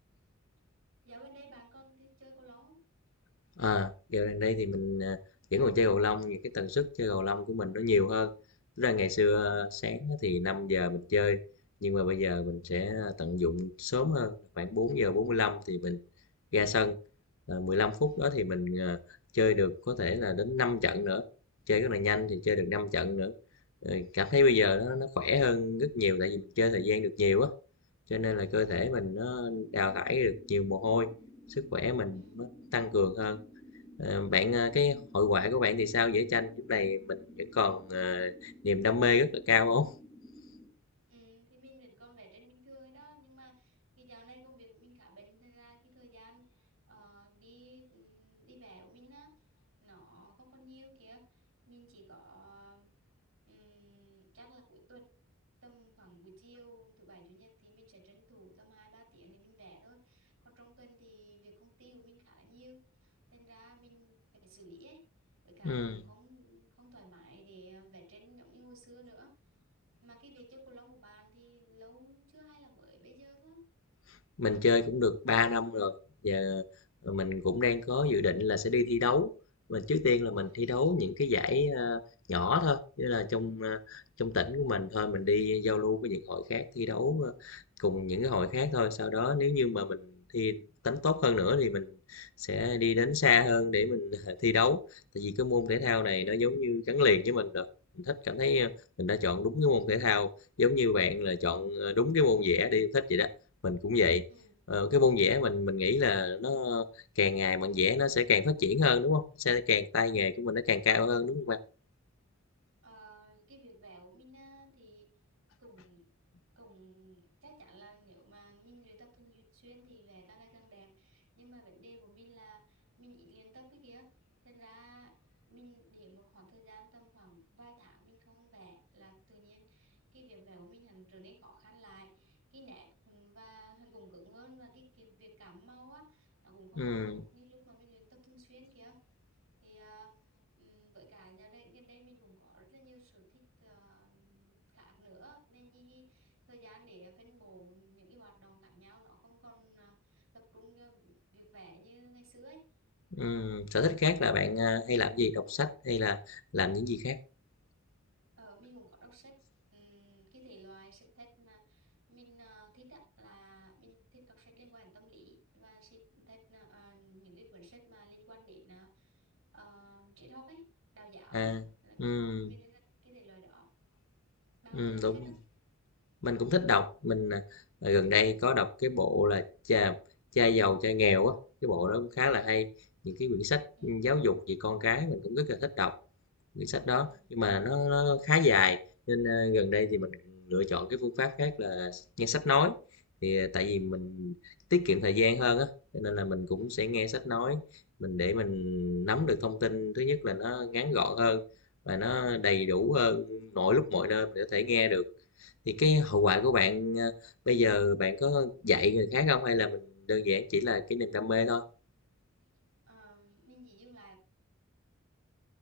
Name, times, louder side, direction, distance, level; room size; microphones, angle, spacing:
voice 1, 1.0-2.8 18.0-18.3 28.4-28.8 32.1-32.4 34.3-34.5 41.1-49.3 49.8-52.9 53.4-55.1 55.6-65.0 65.4-69.3 70.0-73.6 80.3-80.7 104.3-104.6 112.8-115.1 115.6-116.1 116.6-124.1 124.4-125.1 125.5-139.0 139.6-140.1 140.6-152.7 158.4-159.4 159.7-169.3 169.5-170.7 170.9-171.6 171.8-173.7 174.6-175.4 183.8-184.1 186.9-187.3 193.6-194.1 196.6-196.9 206.1-206.3 212.9-214.2, right 1 dB, 85° right, 6.5 m, -56 dB
voice 2, 3.6-5.2 5.5-8.3 8.8-11.4 11.8-16.0 16.5-17.0 17.5-19.0 19.3-21.3 21.7-23.3 23.8-27.6 28.1-31.1 31.6-33.4 34.0-39.9 65.6-66.0 74.4-75.9 76.2-76.7 77.0-79.3 79.7-94.8 95.1-97.7 98.0-100.3 100.6-103.3 103.6-104.2 104.7-106.9 107.2-111.6 136.8-137.2 153.1-157.2 171.3-171.6 172.0-172.5 174.7-175.3 176.2-180.0 180.4-182.7 183.0-186.0 186.5-188.8 189.1-192.7 193.2-194.3 194.7-197.6 198.0-201.4 201.9-205.0 205.4-207.1 207.5-211.6, left 4 dB, 80° left, 0.8 m, -28 dB
sound 1, 29.5-40.7, left 1 dB, 10° left, 2.1 m, -54 dB
14.0 x 13.0 x 2.3 m
head